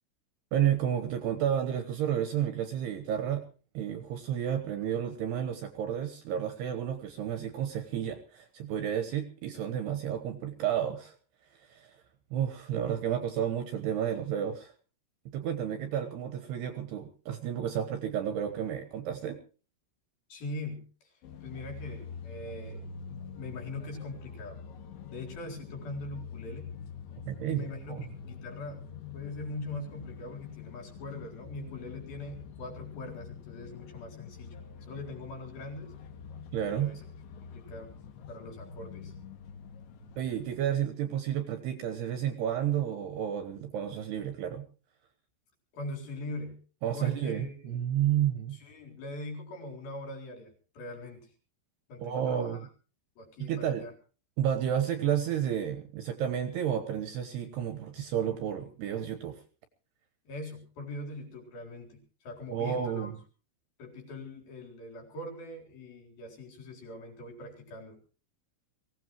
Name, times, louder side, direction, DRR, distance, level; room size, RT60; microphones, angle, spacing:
voice 1, 0.5-3.5 3.7-11.2 11.7-11.9 12.3-14.7 15.3-19.4 27.3-28.0 36.5-36.9 40.2-44.7 46.8-48.6 52.0-52.7 53.5-53.8 54.4-59.4 62.5-63.2, right 9 dB, 65° right, 8 dB, 2.9 m, -31 dB
voice 2, 20.3-24.6 25.1-26.7 27.4-28.9 29.1-34.6 34.9-36.0 36.7-37.1 37.5-38.0 38.3-39.1 45.7-46.6 46.9-47.8 48.5-51.3 51.9-52.7 53.2-53.9 60.3-63.1 63.8-68.0, left 1 dB, 50° left, 2 dB, 5.5 m, -42 dB
sound 1, 21.2-40.8, left 6 dB, 70° left, 4.0 m, -46 dB
23.5 x 17.5 x 3.1 m, 0.37 s
omnidirectional pair, 5.9 m